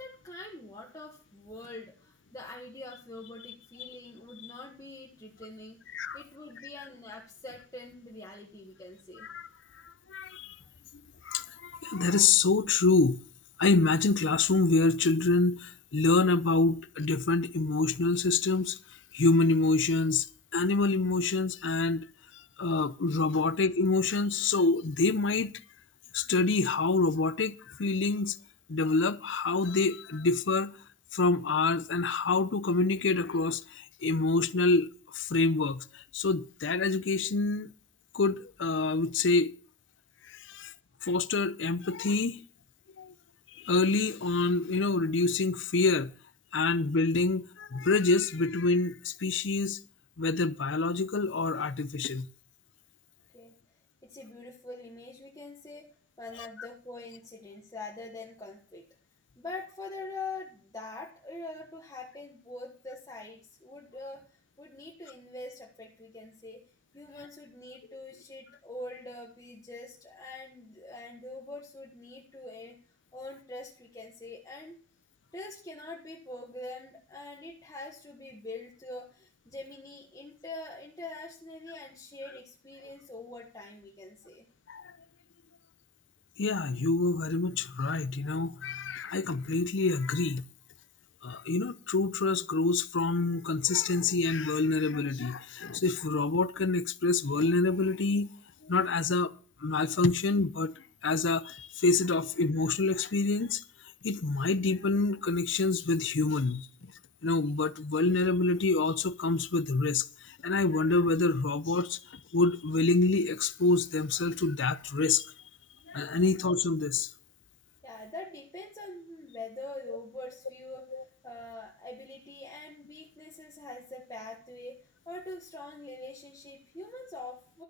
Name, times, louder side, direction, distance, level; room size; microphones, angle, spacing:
voice 1, 0.0-5.8 6.1-9.3 53.3-53.6 54.0-55.9 56.2-58.8 59.4-66.6 66.9-72.8 73.1-74.8 75.3-84.5 116.2-116.3 117.8-127.6, left 2 dB, 20° left, 1.6 m, -44 dB
voice 2, 10.1-10.5 11.2-13.2 13.6-18.8 19.1-20.3 20.5-22.0 22.6-25.5 26.1-28.4 28.7-30.7 31.1-35.8 36.1-37.7 38.1-39.5 40.3-40.7 41.0-42.4 43.0-43.1 43.6-46.1 46.5-49.8 50.2-52.3 84.7-84.9 86.4-90.5 91.2-98.3 98.6-99.3 99.6-100.7 101.0-103.6 104.0-106.7 107.2-110.1 110.4-112.0 112.3-115.3 115.9-117.1 120.9-121.0, left 3 dB, 80° left, 0.7 m, -27 dB
12.5 x 6.5 x 7.1 m
head